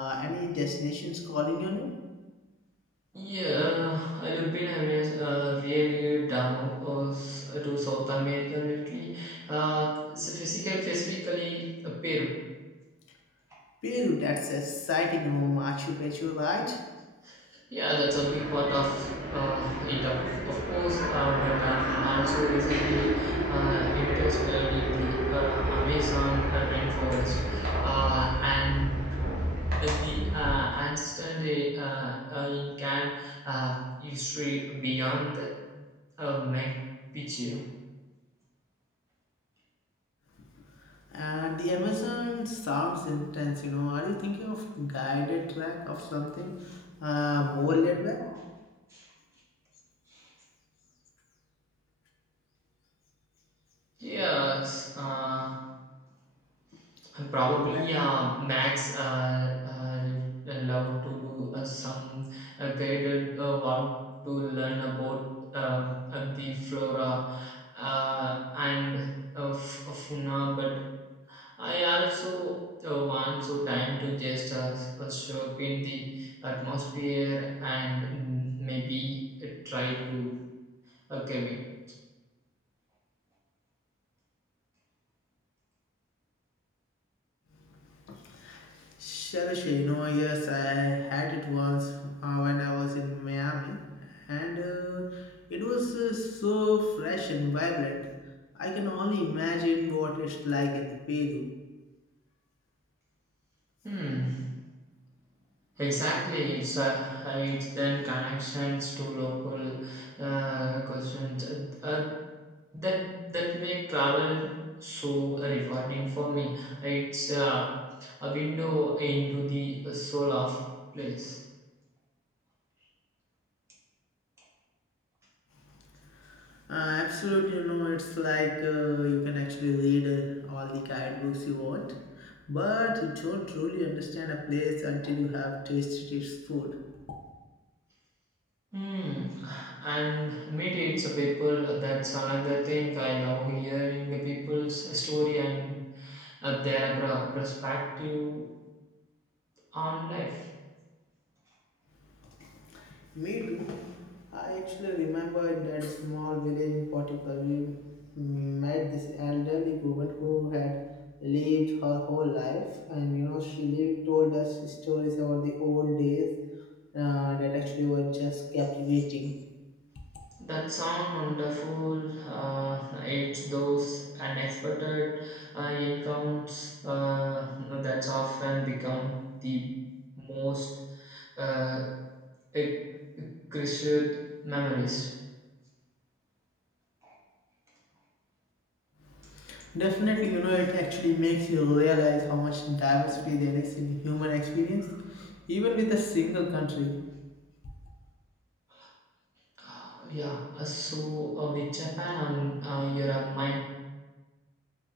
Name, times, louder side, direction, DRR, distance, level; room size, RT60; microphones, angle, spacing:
voice 1, 0.0-1.9 13.8-16.8 41.1-48.2 57.5-57.8 88.1-98.1 98.5-101.5 126.2-126.4 126.7-136.7 152.7-154.0 154.3-157.7 158.2-160.8 161.2-166.3 166.9-169.3 189.3-197.0, left 3 dB, 75° left, 2 dB, 0.4 m, -30 dB
voice 2, 3.1-12.3 17.2-17.4 17.7-28.9 29.8-35.5 36.2-36.7 37.1-37.7 48.9-49.1 50.1-50.3 54.0-55.6 57.1-63.9 64.2-70.8 71.3-80.3 81.1-81.6 103.8-104.5 105.8-112.2 112.7-114.5 114.8-117.7 118.0-120.6 120.9-121.4 138.7-148.4 149.7-150.5 170.4-179.7 180.3-181.9 182.5-182.7 183.2-184.2 184.4-185.1 187.0-187.1 198.7-198.9 199.6-203.6, right 1 dB, 15° right, -5 dB, 0.4 m, -31 dB
sound 1, 18.0-30.6, equal, 50° right, 0.7 m, -30 dB
2.7 x 2.4 x 2.4 m, 1.2 s
head